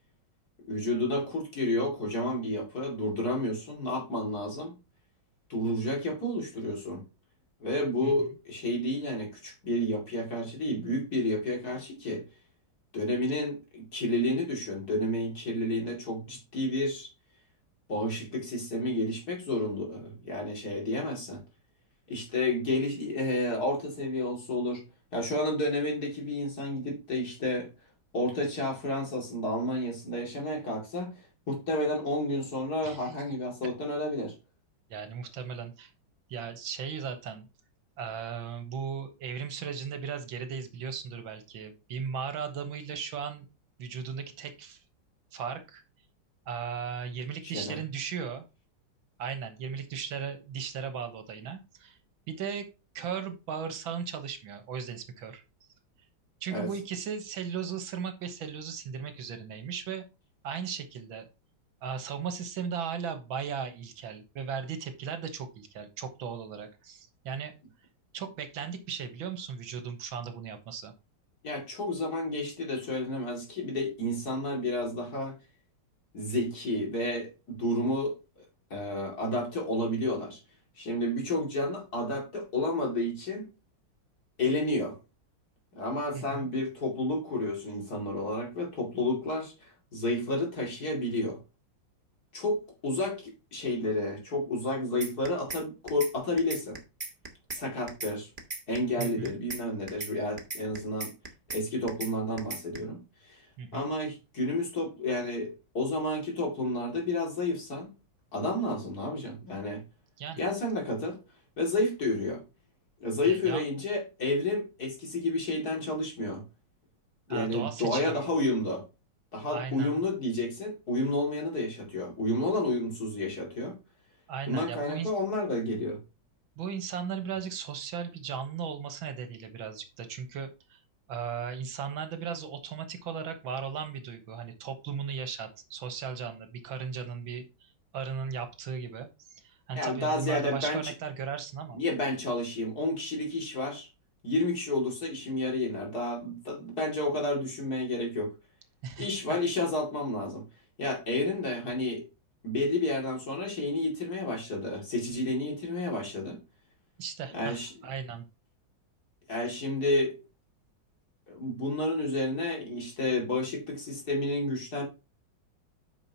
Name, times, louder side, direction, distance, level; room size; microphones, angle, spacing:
voice 1, 0.7-4.7 5.5-7.0 7.6-12.2 12.9-17.1 17.9-21.4 22.1-24.8 25.1-27.7 28.1-31.2 31.5-34.3 47.4-47.8 56.5-56.7 71.4-75.4 76.1-78.2 78.7-80.4 80.8-83.5 84.4-85.0 85.7-91.4 92.3-96.8 97.5-98.3 98.7-101.1 101.5-103.4 103.7-107.9 108.3-109.8 110.4-111.2 111.6-112.4 113.0-116.4 117.3-118.8 119.3-123.8 124.5-126.0 139.8-140.9 141.7-143.9 144.2-148.3 149.0-150.4 150.8-152.1 152.4-156.4 157.3-157.7 159.3-160.2 161.3-164.8, left 1 dB, 50° left, 3.1 m, -31 dB
voice 2, 32.8-33.1 34.9-35.9 36.3-37.5 38.0-43.5 43.8-44.8 45.3-45.8 46.5-48.4 49.2-52.0 52.3-52.7 53.0-55.4 56.4-60.0 60.4-61.3 61.8-67.5 68.1-70.9 86.1-86.5 99.0-99.3 103.6-103.9 110.2-110.5 113.3-113.6 117.3-118.3 119.5-120.0 124.3-125.1 126.6-130.8 131.1-141.8 148.8-149.1 157.0-158.3, right 7 dB, 85° right, 2.0 m, -37 dB
sound 1, 95.0-95.6 95.9-96.1 96.4-97.6 97.9-98.1 98.4-99.6 99.9-100.1 100.4-101.6 101.9-102.1 102.4-102.8, right 3 dB, 30° right, 1.4 m, -37 dB
9.0 x 6.0 x 2.9 m
omnidirectional pair, 2.1 m